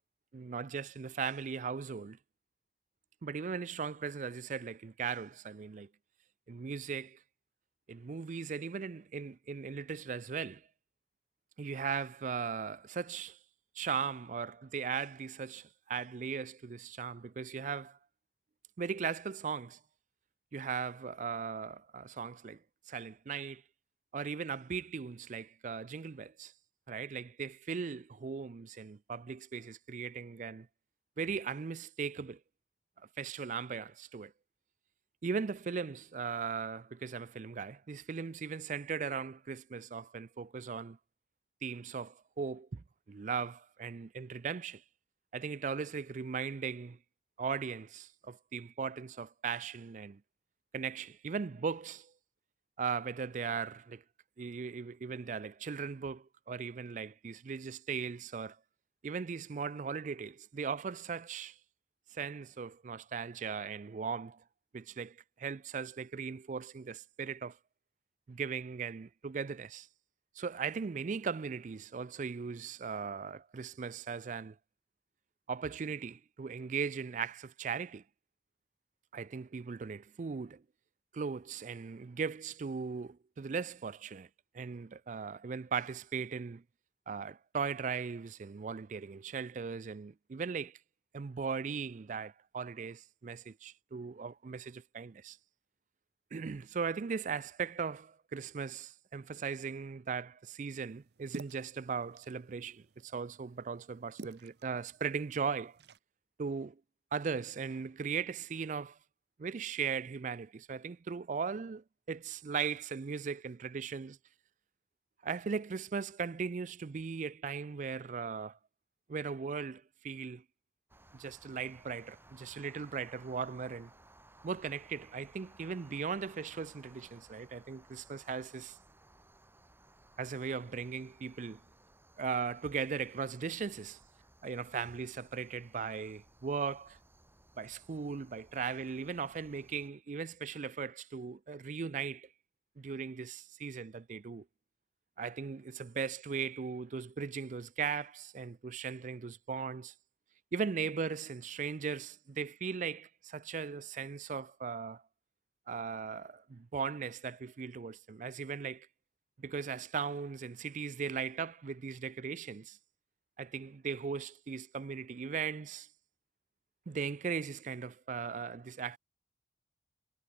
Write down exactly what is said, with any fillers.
not just in the family household, but even when it's strong presence, as you said, like in carols. I mean, like in music, in movies, and even in in in, in literature as well. You have uh, such charm, or they add these such add layers to this charm, because you have very classical songs. You have uh, uh, songs like Silent Night, or even upbeat tunes like uh, Jingle Bells, right? Like they fill homes and public spaces, creating an very unmistakable uh, festival ambiance to it. Even the films, uh, because I'm a film guy, these films, even centered around Christmas, often focus on themes of hope, love, and, and redemption. I think it always like reminding audience of the importance of passion and connection. Even books, uh, whether they are like e- e- even they are like children book, or even like these religious tales, or even these modern holiday tales, they offer such sense of nostalgia and warmth, which like helps us like reinforcing the spirit of giving and togetherness. So I think many communities also use uh, Christmas as an opportunity to engage in acts of charity. I think people donate food, clothes, and gifts to to the less fortunate, and uh, even participate in uh, toy drives and volunteering in shelters, and even like embodying that holidays message to a message of kindness. So I think this aspect of Christmas, emphasizing that the season isn't just about celebration, it's also but also about celebra- uh, spreading joy to others and create a scene of very shared humanity. So I think through all its lights and music and traditions, I feel like Christmas continues to be a time where uh, where a world feel just a light brighter, just a little brighter, warmer, and more connected. I think even beyond the festivals and traditions, right? I think Christmas has this as a way of bringing people uh, together across distances. Uh, you know, families separated by work, by school, by travel, even often making even special efforts to uh, reunite during this season that they do. I think it's the best way to those bridging those gaps and to strengthening those bonds. Even neighbors and strangers, they feel like such a sense of uh, uh, bondness that we feel towards them. As even like because as towns and cities they light up with these decorations, I think they host these community events. They encourage this kind of uh, uh, this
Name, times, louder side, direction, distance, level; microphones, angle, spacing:
voice 1, 0.3-2.2 3.2-5.9 6.5-7.2 7.9-10.7 11.6-13.4 13.8-18.0 18.8-19.8 20.5-23.6 24.1-26.5 26.9-30.7 31.2-32.4 33.0-34.3 35.2-41.0 41.6-44.8 45.3-47.0 47.4-50.2 50.7-52.1 52.8-54.0 54.4-58.6 59.0-61.6 62.1-64.4 64.7-67.6 68.3-69.9 70.4-74.6 75.5-78.0 79.1-80.6 81.1-84.3 84.5-86.6 87.1-90.8 91.1-95.4 96.3-105.8 106.4-106.8 107.1-109.0 109.4-114.2 115.2-118.6 119.1-120.4 121.1-123.9 124.4-128.8 130.2-131.6 132.2-134.0 134.4-137.0 137.6-142.3 142.8-144.4 145.2-149.9 150.5-155.0 155.7-158.9 159.4-162.8 163.4-165.9 166.9-169.0, right 6 dB, 45° right, 0.4 m, -38 dB
sound 1, 100.9-106.0, right 3 dB, 70° right, 0.8 m, -51 dB
sound 2, 120.9-139.9, right 1 dB, 15° right, 2.9 m, -61 dB
head